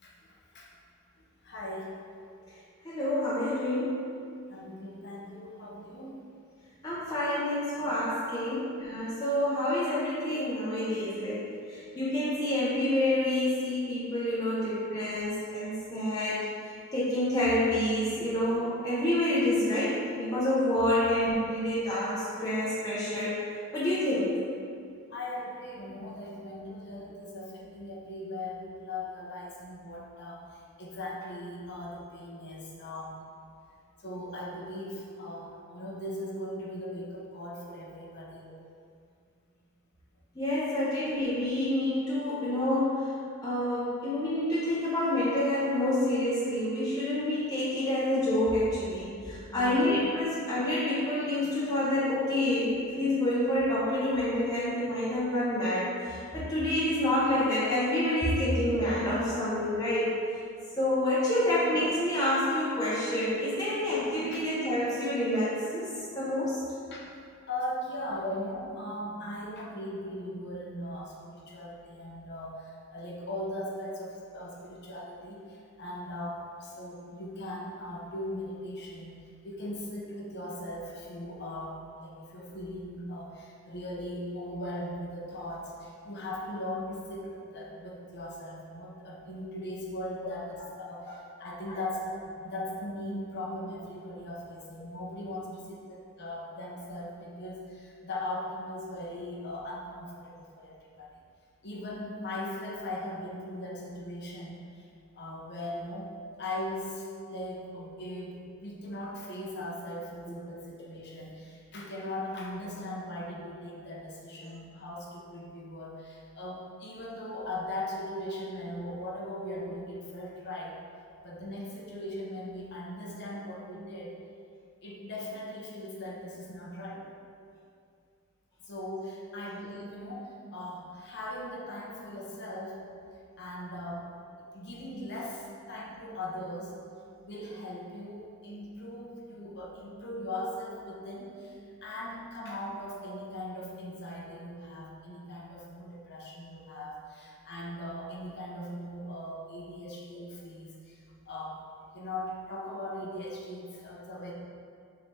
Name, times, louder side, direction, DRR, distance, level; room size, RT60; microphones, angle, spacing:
voice 1, 0.0-0.7 1.4-1.9 4.5-6.1 25.1-33.2 34.0-38.5 49.4-49.8 61.4-61.5 63.8-64.1 64.3-64.4 66.9-67.1 67.5-79.1 79.4-101.1 101.6-104.9 105.1-120.8 121.2-124.2 124.8-127.0 128.6-132.9 133.4-136.8 137.2-151.6 151.9-154.3, left 1 dB, 55° left, -3 dB, 1.0 m, -39 dB
voice 2, 2.8-4.0 6.8-23.5 23.7-24.4 40.3-43.1 43.4-60.1 60.8-66.6 91.7-91.8, left 1 dB, 20° left, -10 dB, 1.0 m, -28 dB
6.9 x 3.9 x 3.4 m, 2.3 s
head